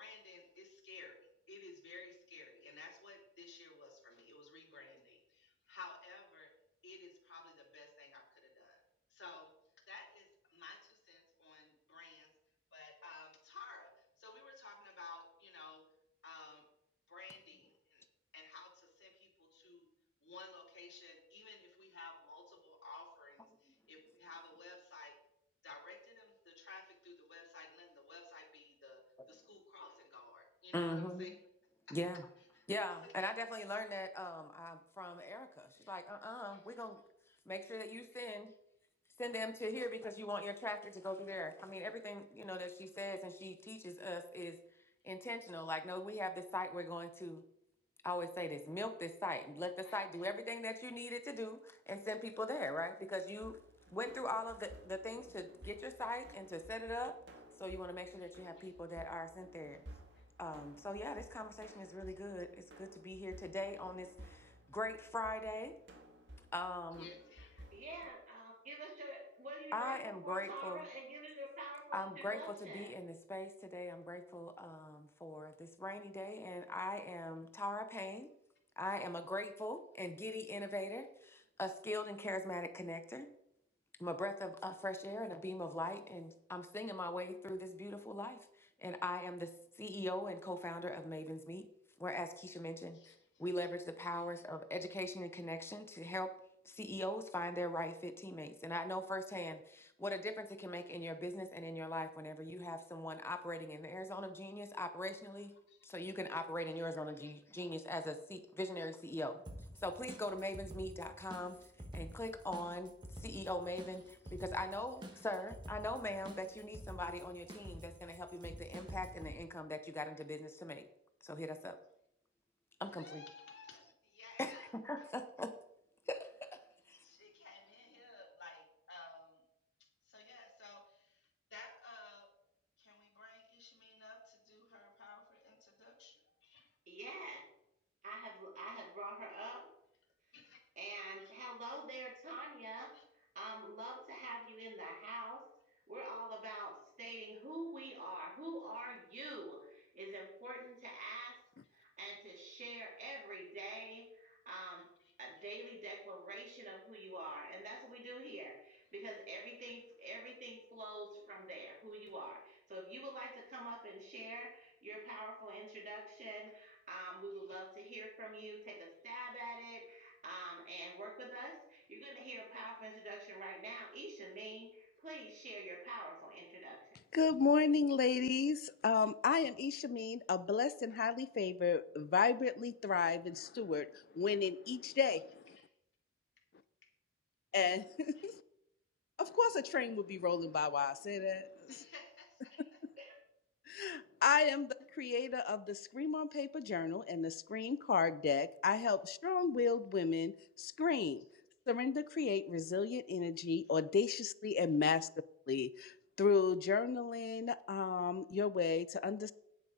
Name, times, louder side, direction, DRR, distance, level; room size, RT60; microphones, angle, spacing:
voice 1, 0.0-6.5 6.8-8.8 9.1-9.5 9.9-12.3 12.7-15.8 16.2-16.6 17.1-18.0 18.3-19.9 20.2-25.1 25.6-29.0 29.3-31.3 31.9-32.0 33.0-33.1 35.8-36.0 36.3-36.9 49.8-50.0 58.2-58.7 59.7-59.8 60.1-60.2 61.7-61.8 66.9-67.6 92.9-93.4 105.7-105.8 115.1-115.3 122.9-125.1 127.0-129.4 130.0-132.3 132.8-136.7 140.3-140.7 142.9-143.0 152.1-152.2 167.5-167.6 185.5-185.7 188.1-188.3 191.7-192.8, left 4 dB, 85° left, 2 dB, 2.3 m, -55 dB
voice 2, 30.7-31.3 31.9-32.3 32.7-37.0 37.5-38.5 39.2-44.6 45.0-47.4 48.0-53.6 53.9-57.2 57.6-59.8 60.4-65.8 66.5-67.1 69.7-70.8 71.9-78.3 78.8-83.3 84.0-91.7 92.0-93.1 93.4-96.3 96.6-105.6 105.8-109.4 109.8-111.6 111.9-120.8 121.2-121.8 122.8-123.2 124.4-125.5 126.1-127.0, left 1 dB, 15° left, 9 dB, 0.7 m, -42 dB
sound 1, 53.4-68.1, right 1 dB, 85° right, 1.7 m, -57 dB
voice 3, 67.7-72.9 136.9-137.4 138.0-139.7 140.8-142.9 143.4-145.4 145.9-151.4 151.7-154.9 155.2-176.9 193.0-193.1, right 1 dB, 45° right, -2 dB, 3.4 m, -47 dB
sound 2, 109.4-119.3, equal, 25° right, 1.3 m, -50 dB
voice 4, 177.1-185.4 187.5-188.4 189.2-191.7 193.7-200.3 200.6-201.2 201.7-205.1 205.5-209.3, left 6 dB, 55° left, 19 dB, 0.3 m, -33 dB
9.4 x 7.9 x 5.0 m, 0.78 s
head